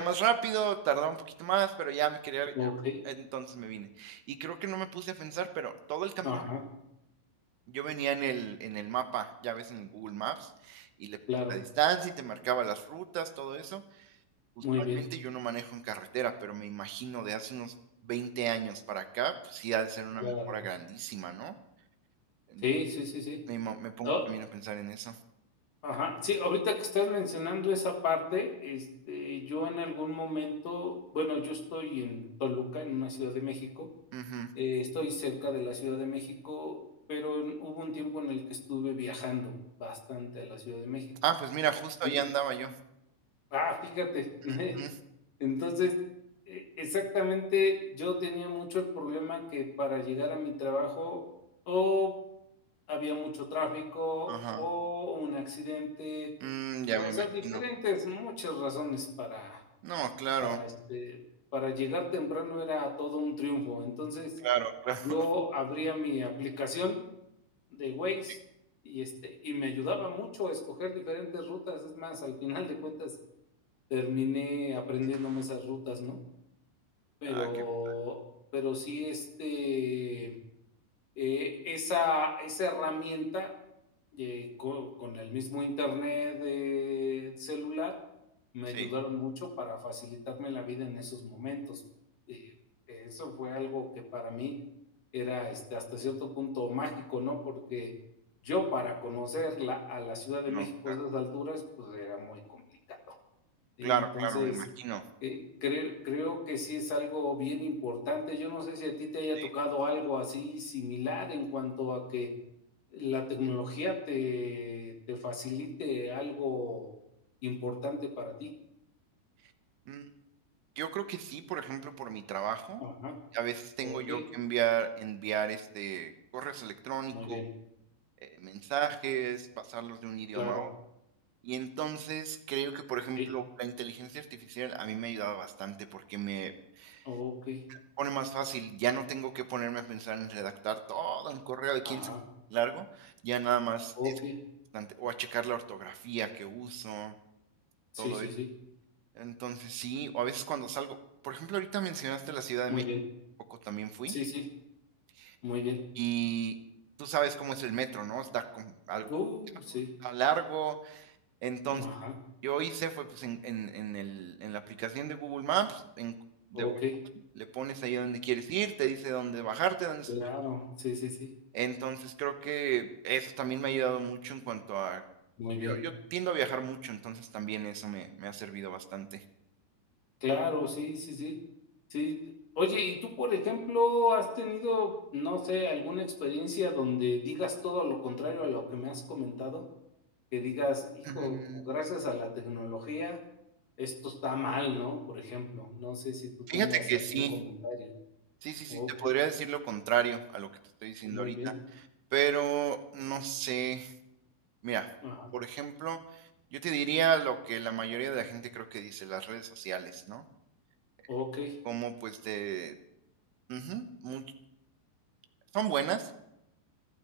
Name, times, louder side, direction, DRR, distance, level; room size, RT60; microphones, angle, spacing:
voice 1, 0.0-2.7 3.1-6.4 7.7-11.2 11.5-13.8 14.6-17.7 18.0-21.6 22.5-22.6 23.5-25.2 34.1-34.5 41.2-42.7 44.5-44.9 54.3-54.6 56.4-57.6 59.8-60.6 64.4-65.1 75.1-75.2 77.3-77.5 77.9-78.0 88.7-88.9 100.5-101.0 103.8-105.0 109.4-109.5 119.9-120.1 120.8-122.8 123.3-127.4 128.2-130.7 131.4-136.5 136.8-137.0 137.7-142.2 142.5-143.9 144.7-147.1 148.0-148.3 149.2-151.0 151.2-152.8 153.6-154.2 155.2-155.4 156.0-156.6 157.0-159.1 160.0-161.1 161.4-161.9 162.4-166.2 166.5-166.8 167.4-170.2 171.5-175.0 175.6-179.2 191.1-191.8 196.5-197.3 198.4-200.5 200.8-201.8 202.1-203.9 204.6-204.9 205.3-210.2 211.7-212.8 213.5-214.2 215.5-216.1, right 10 dB, 90° right, 7 dB, 3.6 m, -34 dB
voice 2, 2.5-3.0 6.2-6.6 11.3-11.6 14.6-15.1 20.2-20.6 22.6-23.4 24.0-24.3 25.8-33.9 34.6-39.5 39.8-41.1 42.0-42.2 43.5-44.8 45.4-46.0 46.5-51.3 51.7-52.1 52.9-56.3 56.9-59.6 60.4-61.2 61.5-64.3 65.0-67.0 67.7-68.4 68.8-73.1 73.9-76.2 77.2-78.2 78.5-80.4 81.2-83.5 84.1-87.9 88.5-91.8 92.3-92.5 92.9-93.9 94.1-94.6 95.1-97.9 98.4-102.6 102.9-103.1 103.8-104.6 105.2-112.3 112.9-116.9 117.4-118.5 122.8-123.2 123.8-124.2 127.1-127.5 130.3-130.7 133.2-133.3 137.0-137.6 141.8-142.2 144.0-144.4 147.9-148.5 152.7-153.0 154.1-154.5 155.4-155.8 159.1-159.9 161.8-162.2 166.5-166.9 170.1-171.3 175.4-175.8 180.2-181.4 181.9-182.2 182.6-189.6 190.3-193.2 193.8-197.9 198.7-199.1 201.1-201.5 205.0-205.3 211.1-211.6, left 4 dB, 55° left, 2 dB, 2.9 m, -34 dB
28.0 x 14.0 x 3.4 m, 0.80 s
omnidirectional pair, 5.5 m